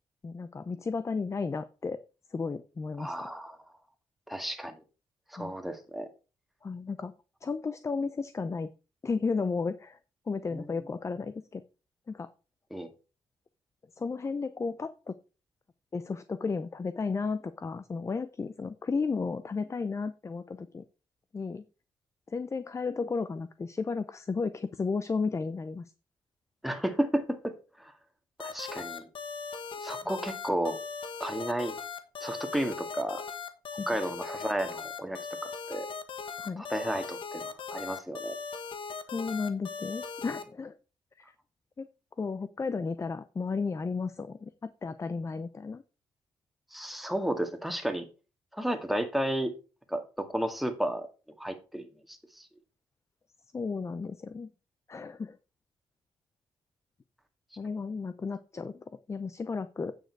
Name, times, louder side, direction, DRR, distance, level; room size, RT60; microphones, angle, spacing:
voice 1, 0.2-2.0 2.3-3.3 5.4-5.5 6.6-7.1 7.4-8.7 9.0-10.0 10.3-11.6 12.1-12.3 14.0-15.1 15.9-20.8 21.3-21.6 22.3-25.8 33.8-33.9 36.4-36.7 39.1-40.7 41.2-41.3 41.8-41.9 42.2-45.8 53.5-54.5 54.9-55.4 57.6-59.9, left 4 dB, 30° left, 13 dB, 0.6 m, -33 dB
voice 2, 3.0-3.6 4.3-4.8 5.3-6.1 10.5-10.8 12.7-12.9 26.6-27.9 28.4-29.1 29.8-30.8 31.2-31.7 32.2-33.2 33.9-35.9 36.6-38.4 46.7-48.1 48.5-49.5 49.9-51.1 51.4-52.5, right 1 dB, ahead, 6 dB, 1.9 m, -33 dB
sound 1, 28.4-40.4, left 5 dB, 60° left, 1.4 m, -39 dB
9.0 x 6.6 x 4.7 m, 0.33 s
cardioid pair, 85°, 10 cm